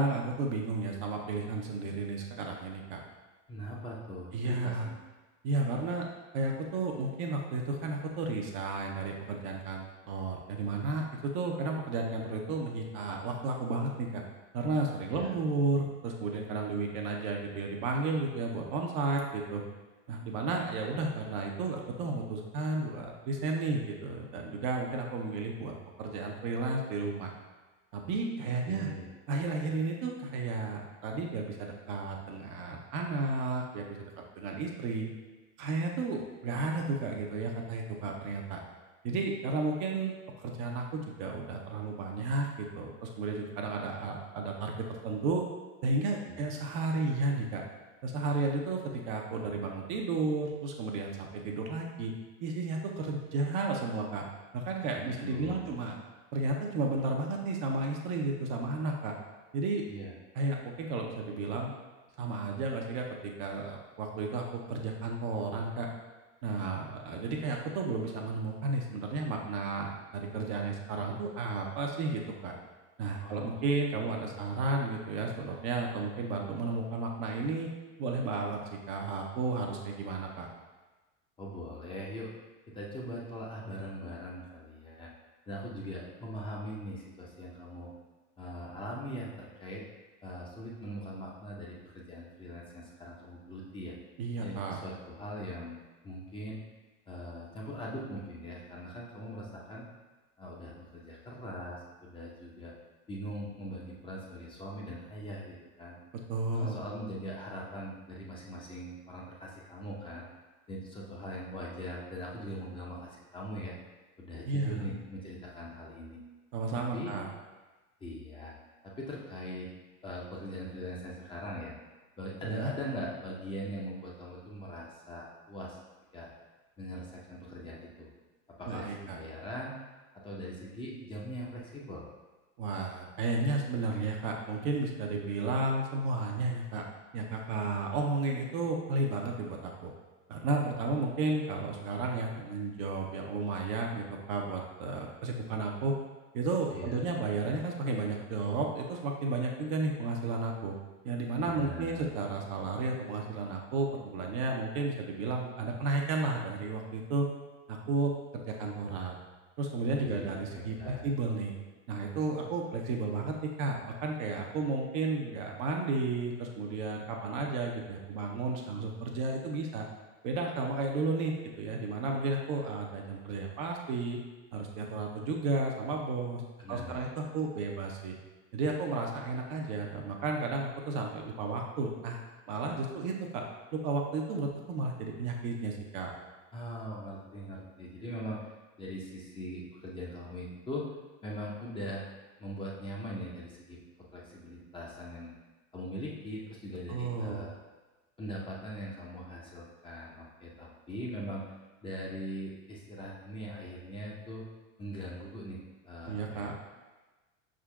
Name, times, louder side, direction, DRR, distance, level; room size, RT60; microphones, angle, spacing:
voice 1, 0.0-3.0 4.3-4.9 5.4-6.1 6.3-14.2 14.5-19.6 20.1-27.3 27.9-28.9 29.3-34.0 34.4-35.1 35.6-38.6 39.0-40.1 40.4-45.4 45.8-47.6 48.0-52.1 52.4-54.2 54.5-56.0 56.3-59.1 59.5-59.9 60.4-61.7 62.2-65.9 66.4-72.5 73.0-77.7 78.0-80.5 94.2-94.8 106.3-106.8 114.4-114.9 116.5-117.3 122.4-122.7 128.6-129.2 132.6-136.8 137.1-139.9 140.3-146.0 146.3-150.8 151.0-157.3 157.7-159.2 159.6-161.5 161.9-169.9 170.2-174.2 174.5-176.4 176.7-178.1 178.5-182.2 182.5-183.4 183.7-186.1 196.9-197.4 206.1-206.5, right 3 dB, 40° right, 1 dB, 0.5 m, -33 dB
voice 2, 3.5-5.0 15.1-15.4 28.6-29.1 46.3-46.6 55.0-55.8 59.9-60.1 73.2-73.6 73.9-74.3 81.4-82.3 82.7-85.1 85.5-87.9 88.4-89.8 90.2-93.9 94.4-96.6 97.1-99.9 100.4-102.7 103.1-105.9 106.5-110.2 110.7-113.7 114.2-116.2 116.9-117.1 118.0-118.5 118.8-119.7 120.0-121.7 122.2-125.8 126.1-126.3 126.8-128.1 128.6-129.7 130.1-132.1 146.7-147.1 151.5-152.1 160.0-161.1 176.6-177.1 186.5-188.5 188.8-190.8 191.2-192.1 192.4-193.8 194.1-195.3 195.7-197.5 198.2-201.5 201.8-204.4 204.8-206.5, equal, 15° left, -3 dB, 0.6 m, -41 dB
5.7 x 3.7 x 2.3 m, 1.2 s
figure-of-eight pair, 80°, 40 cm